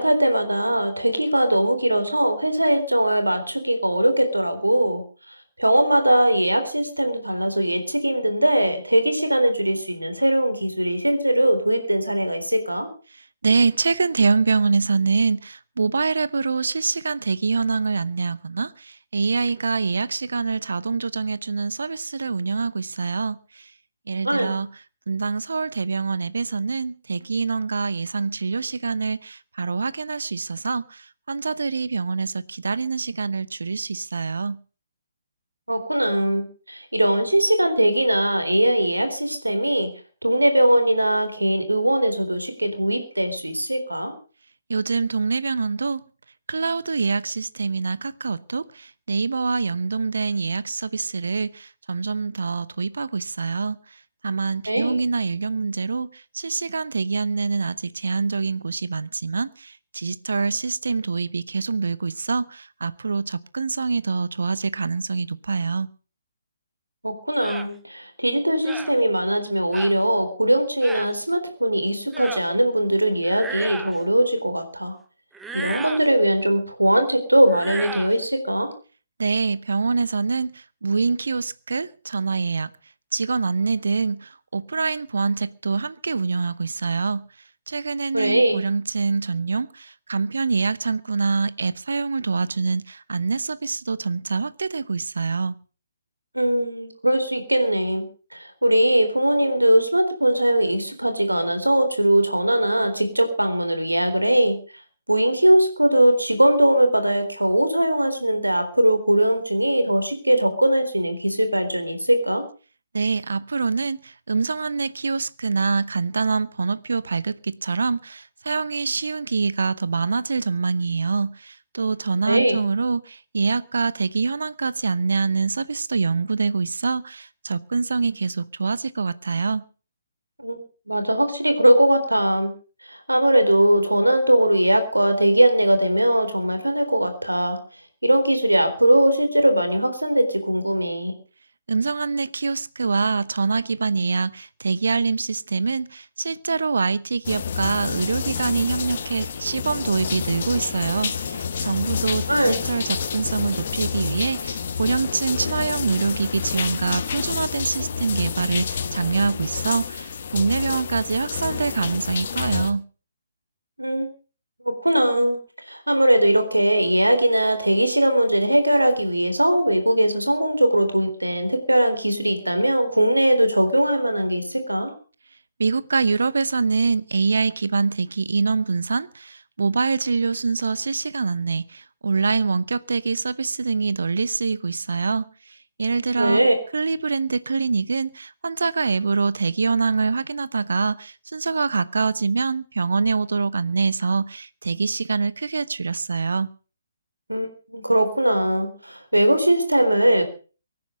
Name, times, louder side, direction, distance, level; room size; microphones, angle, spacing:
voice 1, 0.0-5.0 5.6-12.9 24.2-24.5 35.7-39.9 40.2-44.1 54.7-55.0 67.0-75.0 75.5-78.7 88.1-88.6 96.3-98.0 98.3-104.6 105.1-112.4 122.3-122.6 130.4-130.6 130.9-132.5 132.9-137.6 138.0-141.1 152.3-152.6 163.8-164.1 164.8-165.4 165.7-174.9 186.2-186.5 197.3-200.2, right 1 dB, 85° right, 3.9 m, -20 dB
voice 2, 13.4-23.7 24.1-24.7 25.1-34.6 44.7-46.0 46.5-53.8 54.2-65.9 79.2-82.7 83.1-87.2 87.7-95.5 112.9-129.6 141.7-162.8 175.6-185.3 185.8-186.4 186.7-196.5, right 4 dB, 65° right, 0.9 m, -25 dB
sound 1, 67.4-67.7 68.6-68.9 69.7-70.0 70.8-71.1 72.1-72.5 73.2-74.0 75.3-76.1 77.5-78.1, right 4 dB, 5° right, 1.0 m, -34 dB
sound 2, 147.2-162.7, left 6 dB, 50° left, 1.6 m, -29 dB
24.0 x 9.6 x 5.2 m
figure-of-eight pair, 135°, 0 cm